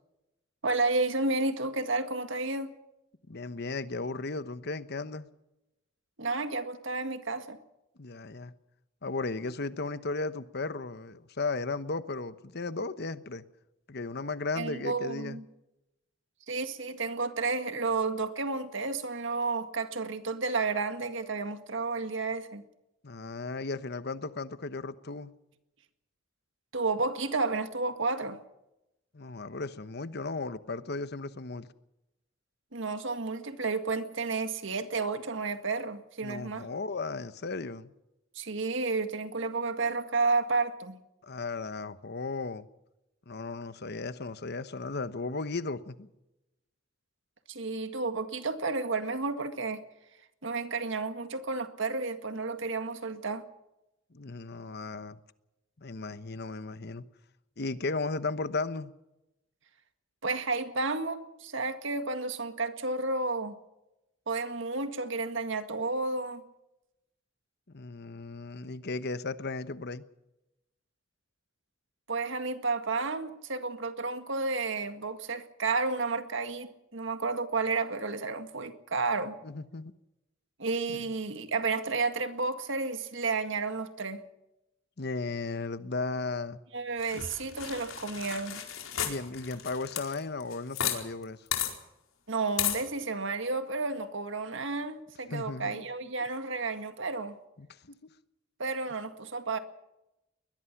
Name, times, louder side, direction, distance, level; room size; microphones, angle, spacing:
voice 1, 0.6-2.7 6.2-7.6 14.6-15.4 16.5-22.6 26.7-28.4 32.7-36.7 38.4-41.0 47.5-49.8 50.4-53.4 60.2-63.6 64.3-66.4 72.1-79.4 80.6-84.2 86.7-88.6 92.3-97.4 98.6-99.6, right 3 dB, 65° right, 1.9 m, -31 dB
voice 2, 3.3-5.3 8.0-8.5 9.0-13.4 13.9-15.4 23.0-25.3 29.1-31.7 36.2-37.9 41.2-42.7 43.3-46.1 54.1-55.2 55.8-57.0 57.6-58.9 67.7-70.0 79.4-79.9 80.9-81.0 85.0-86.6 87.1-87.2 89.0-91.4 95.3-96.1 97.6-97.9, left 3 dB, 55° left, 1.1 m, -35 dB
sound 1, 87.0-91.0 91.2-91.3 91.5-91.7 92.6-92.8, left 10 dB, 85° left, 4.4 m, -33 dB
21.5 x 21.0 x 6.0 m
head